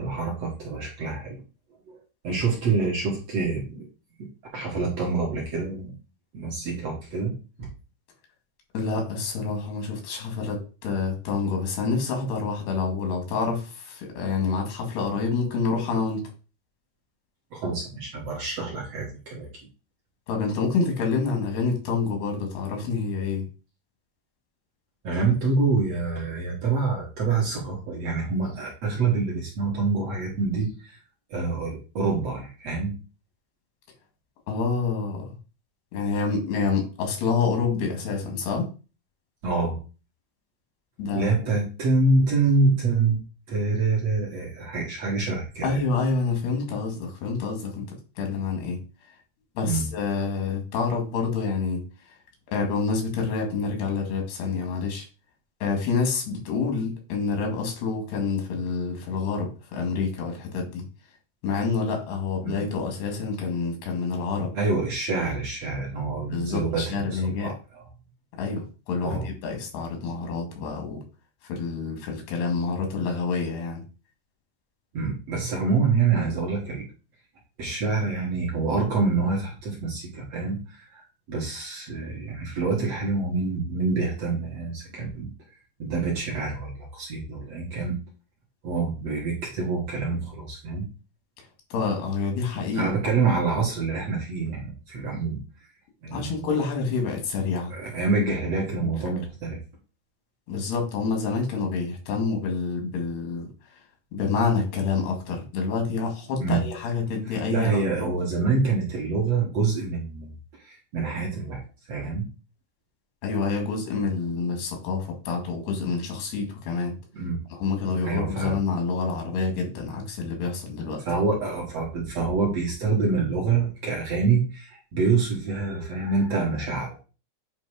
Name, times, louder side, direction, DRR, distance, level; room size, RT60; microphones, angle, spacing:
voice 1, 0.0-1.4 1.9-2.0 2.2-3.9 4.2-5.9 6.3-7.7 17.5-19.5 25.0-31.0 31.3-33.0 39.4-39.8 41.1-43.2 43.5-45.8 49.6-49.9 62.4-62.5 64.6-67.8 69.0-69.3 74.9-76.8 77.6-85.3 85.8-88.0 88.6-90.9 92.8-95.4 96.0-96.5 97.7-99.6 106.4-106.6 107.3-110.3 110.6-111.6 111.9-112.3 117.1-117.4 118.0-118.5 121.1-127.0, right 4 dB, 55° right, -2 dB, 2.1 m, -26 dB
voice 2, 8.7-16.3 20.3-23.5 34.5-35.3 35.9-38.7 41.0-41.3 45.6-48.8 49.6-51.8 52.5-55.1 55.6-60.8 61.4-64.5 66.3-67.5 68.4-71.0 71.5-73.8 91.7-92.9 96.1-97.7 98.8-98.9 100.5-103.5 104.1-108.1 113.2-116.9 117.5-121.0, left 4 dB, 85° left, 2 dB, 3.9 m, -27 dB
8.7 x 3.1 x 4.7 m, 0.33 s
omnidirectional pair, 4.5 m